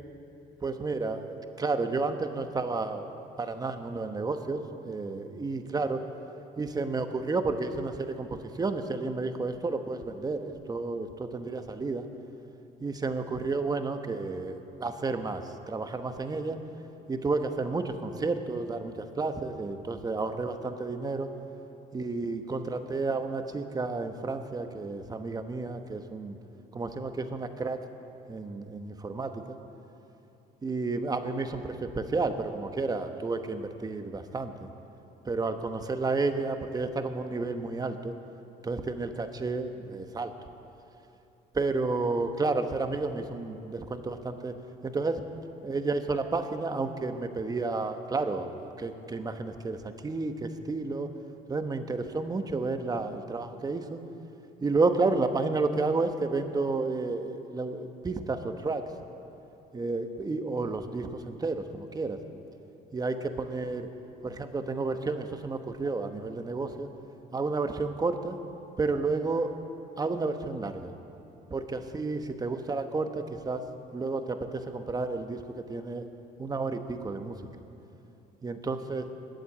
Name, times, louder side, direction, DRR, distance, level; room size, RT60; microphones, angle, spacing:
voice 1, 0.6-3.1 3.4-6.0 6.6-12.0 12.8-16.6 17.1-21.3 21.9-26.4 26.7-27.8 28.3-29.6 30.6-34.7 35.2-38.2 38.6-40.3 41.5-44.6 44.8-45.3 45.6-51.1 51.5-54.0 54.6-58.8 59.7-62.2 62.9-63.9 64.2-66.9 67.3-68.4 68.8-69.6 70.0-70.9 71.5-73.6 73.9-76.1 76.4-77.4 78.4-79.0, right 3 dB, 20° right, 7 dB, 1.1 m, -31 dB
20.5 x 7.9 x 8.5 m, 2.8 s
cardioid pair, 110°, 17 cm